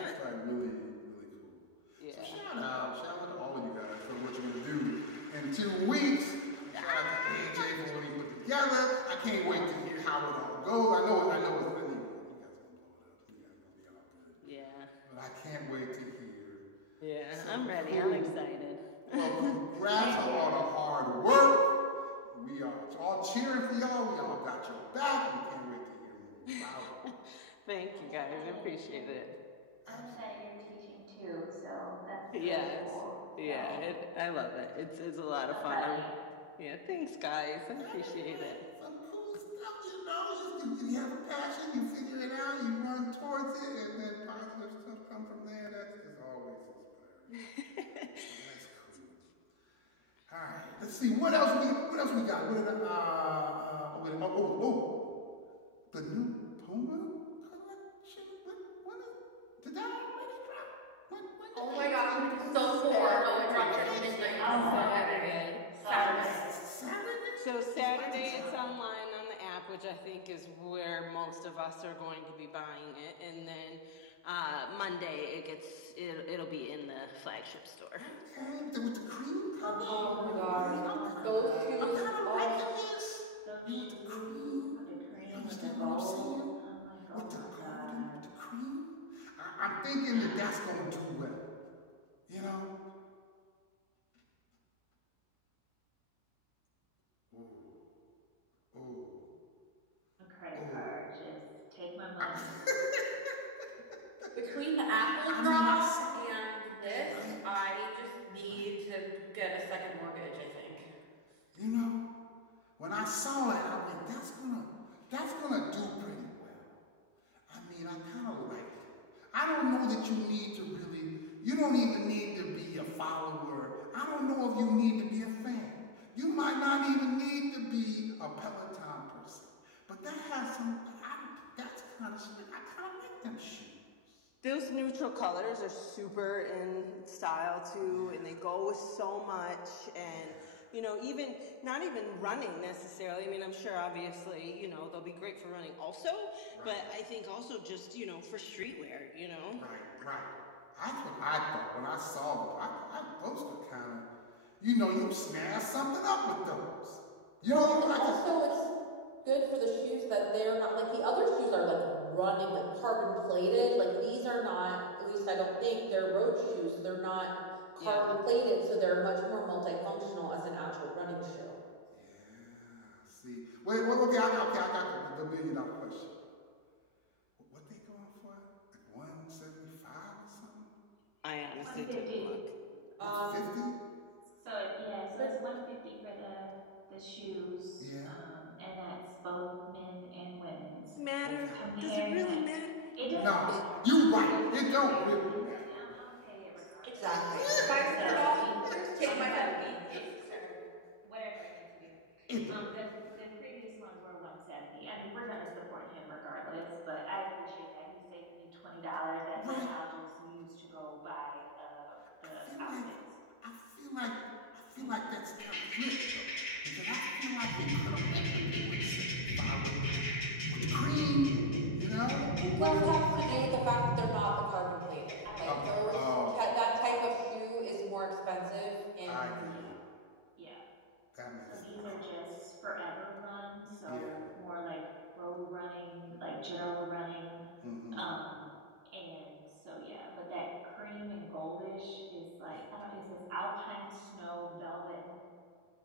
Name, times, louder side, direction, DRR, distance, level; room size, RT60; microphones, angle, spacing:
voice 1, 0.0-1.6 2.1-13.0 13.3-14.3 15.1-16.6 17.4-18.3 19.1-21.5 22.3-26.9 29.9-30.0 32.3-32.6 37.8-38.5 38.8-46.8 48.4-49.1 50.3-54.8 55.9-56.3 56.6-57.1 57.5-57.8 58.0-58.5 58.8-59.1 59.6-60.7 61.1-62.7 63.6-64.3 64.8-64.9 66.0-66.1 66.6-67.5 68.0-68.1 68.4-68.5 78.0-80.0 80.5-81.3 81.9-83.2 83.7-84.9 85.3-86.5 87.1-88.0 88.4-91.4 92.3-92.7 97.3-97.6 98.7-99.1 100.5-100.9 102.2-103.7 104.2-104.3 105.3-106.3 107.1-107.4 108.5-108.7 111.5-112.1 112.8-114.7 115.1-116.6 117.5-118.9 119.3-121.1 121.4-129.4 129.6-131.2 131.6-131.7 132.0-133.7 140.0-140.3 146.6-146.7 149.5-150.3 150.7-154.0 154.6-157.0 157.4-158.2 172.0-176.1 177.5-178.4 178.9-180.2 180.5-180.7 181.7-181.8 183.0-183.7 187.8-188.2 191.2-191.5 193.2-193.6 193.8-195.8 197.3-197.7 198.6-199.1 199.9-200.0 202.3-202.6 209.4-209.7 212.5-212.8 213.4-214.1 214.5-220.0 220.5-221.3 221.8-222.2 225.4-225.6 225.9-226.4 226.7-226.8 229.0-229.7 231.2-231.5 233.9-234.2 237.6-238.0, left 2 dB, 50° left, -1 dB, 2.5 m, -35 dB
voice 2, 2.0-2.4 6.7-7.7 9.4-9.7 14.4-14.9 17.0-19.6 26.5-29.3 32.3-32.9 33.4-36.0 36.6-38.6 47.3-48.8 62.9-64.1 64.7-65.7 67.4-78.2 134.4-149.6 150.0-150.2 167.8-168.2 181.2-182.4 191.0-192.9 193.5-193.6, left 8 dB, 80° left, 4 dB, 2.6 m, -39 dB
voice 3, 19.9-20.8 24.6-25.0 27.9-29.1 29.9-33.8 35.5-36.1 64.0-64.9 65.7-66.6 68.2-68.7 79.6-80.6 80.9-81.9 83.5-88.3 90.1-90.8 100.3-101.4 101.7-102.6 181.6-182.3 182.7-182.8 184.4-186.6 186.9-188.9 189.2-191.0 191.5-192.4 193.0-193.8 194.3-195.1 195.5-197.1 197.4-198.5 199.0-200.7 201.0-212.9 214.6-214.9 222.6-223.6 225.2-225.9 226.2-226.6 229.4-229.8 230.4-230.6 231.4-234.8 235.2-237.4 238.0-238.5 238.9-245.2, equal, 75° right, -6 dB, 5.6 m, -42 dB
voice 4, 61.5-65.4 65.9-66.3 79.9-80.8 81.2-82.0 82.3-82.5 104.4-105.9 106.1-110.9 157.5-158.5 159.3-167.3 167.8-171.6 183.0-183.5 185.2-185.3 196.8-198.4 198.7-199.5 222.2-226.0 226.3-229.4 231.8-232.0, right 2 dB, 55° right, -2 dB, 3.7 m, -33 dB
sound 1, 215.4-226.0, equal, 25° left, 3.2 m, -36 dB
19.0 x 16.0 x 2.2 m, 2.1 s
omnidirectional pair, 4.6 m